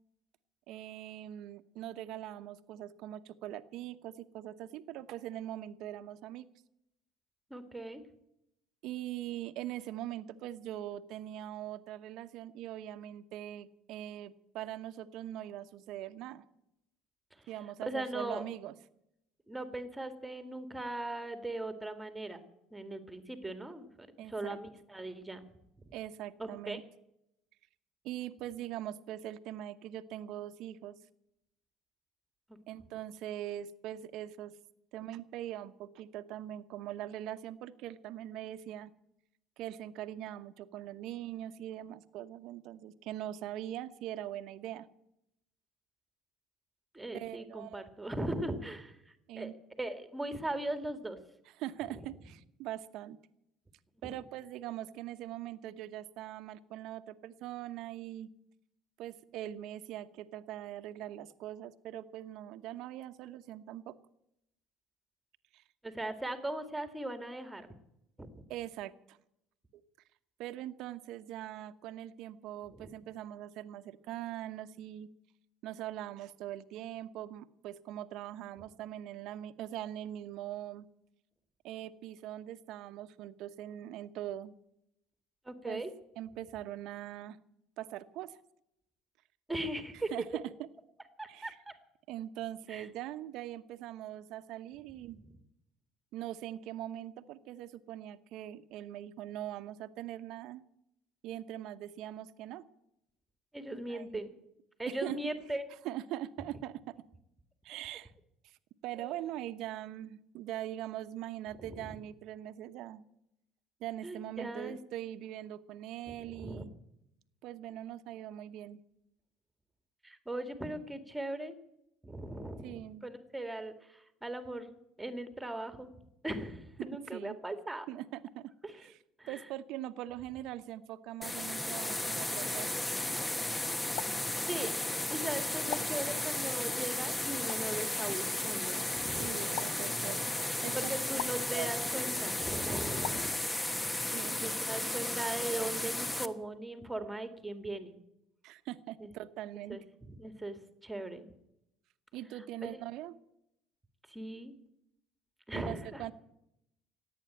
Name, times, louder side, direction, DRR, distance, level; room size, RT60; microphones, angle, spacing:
voice 1, 0.7-6.5 8.8-16.4 17.5-18.7 24.2-24.6 25.9-26.8 28.0-31.0 32.7-34.5 34.9-38.9 39.6-44.9 47.1-47.9 49.3-49.5 51.6-53.2 54.0-58.3 59.0-63.9 65.5-65.6 68.5-69.2 69.7-69.8 70.4-75.1 75.6-80.9 81.6-84.5 85.7-85.8 86.2-87.4 87.8-88.4 90.1-90.4 91.3-91.6 92.1-95.2 96.1-100.6 101.2-102.6 103.9-104.1 105.0-105.2 105.8-106.9 107.6-108.1 108.4-108.5 108.8-113.0 113.8-116.7 117.4-118.8 122.6-123.0 126.8-127.4 127.9-128.5 128.8-129.0 129.3-132.7 139.2-140.2 140.6-140.8 141.4-141.7 143.1-143.2 144.1-144.7 148.4-149.8 152.1-153.1 155.5-156.1, right 12 dB, 70° right, 11 dB, 1.0 m, -42 dB
voice 2, 7.5-8.0 17.8-18.5 19.5-22.4 22.7-23.9 24.2-25.4 26.4-26.8 46.9-49.0 49.3-49.5 49.8-51.2 65.8-67.7 68.2-68.4 72.7-72.9 85.5-85.9 89.5-90.1 91.2-91.8 92.7-92.9 103.5-104.3 104.8-105.6 109.0-109.2 111.6-112.0 114.0-114.8 116.1-116.6 120.0-121.5 122.0-124.7 125.0-125.9 126.2-127.9 128.6-128.7 129.2-129.4 134.5-139.3 140.7-143.4 144.4-148.0 149.0-149.1 149.7-151.3 152.6-152.8 154.1-154.5 155.5-156.0, right 1 dB, 10° right, 8 dB, 2.1 m, -39 dB
sound 1, 131.2-146.3, left 1 dB, 15° left, 1.1 m, -34 dB
sound 2, 133.9-134.1 135.7-135.8 137.5-137.6 139.5-139.7 141.2-141.3 143.0-143.2, left 13 dB, 80° left, 0.6 m, -37 dB
16.5 x 8.9 x 8.9 m, 0.80 s
supercardioid pair, 85°, 0 cm